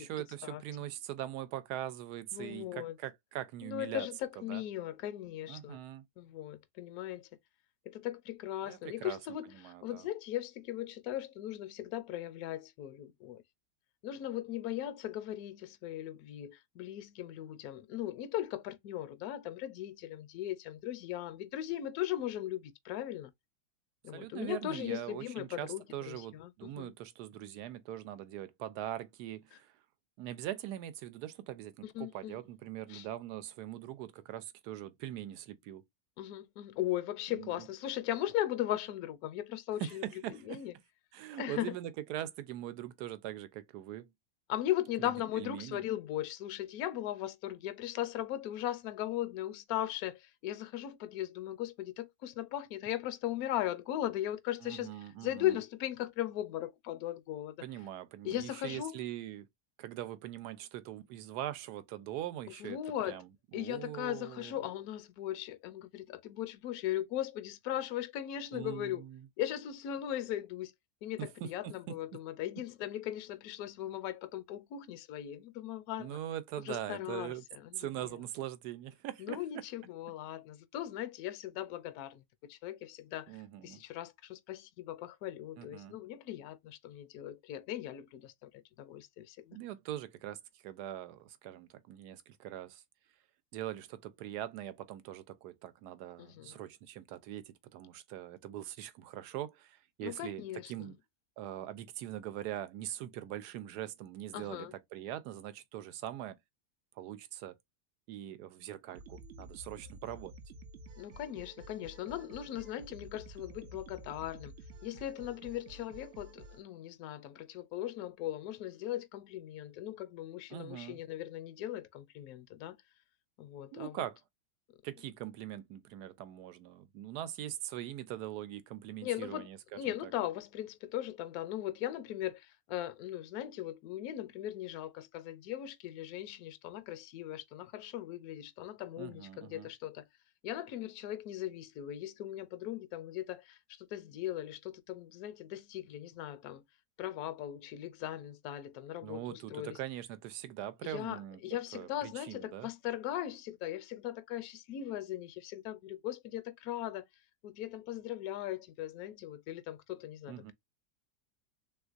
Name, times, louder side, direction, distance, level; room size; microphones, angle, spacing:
voice 1, 0.0-4.1 4.5-4.6 5.5-6.0 8.6-9.2 9.5-10.1 24.1-29.8 30.2-35.8 37.3-37.7 39.8-40.6 41.1-44.1 45.0-45.1 45.4-45.8 54.6-55.5 57.6-59.5 59.8-62.8 63.1-64.6 68.5-69.3 71.2-72.2 76.0-77.4 77.8-79.6 83.3-83.8 85.6-86.0 89.5-92.8 93.5-100.4 100.7-100.9 101.4-106.4 107.0-107.6 108.1-110.3 120.5-121.0 123.7-124.2 124.8-129.9 139.0-139.7 149.0-151.4 151.7-152.7 160.3-160.5, right 12 dB, 80° right, 1.1 m, -42 dB
voice 2, 2.3-3.0 3.6-5.8 6.2-7.3 7.9-13.4 14.0-23.3 24.0-26.9 31.8-32.4 32.9-33.1 36.2-40.7 41.4-41.8 44.5-57.6 58.2-59.0 62.6-63.2 63.5-69.0 69.4-70.7 71.0-76.2 76.6-77.9 79.2-89.6 96.2-96.6 100.0-100.9 104.3-104.7 111.0-114.5 114.8-122.8 123.4-124.0 129.0-129.5 129.7-140.0 140.4-146.6 147.0-149.8 150.8-157.0 157.4-160.5, left 12 dB, 70° left, 1.0 m, -38 dB
sound 1, 108.9-116.6, right 2 dB, 60° right, 0.8 m, -51 dB
3.5 x 2.9 x 2.3 m
omnidirectional pair, 1.8 m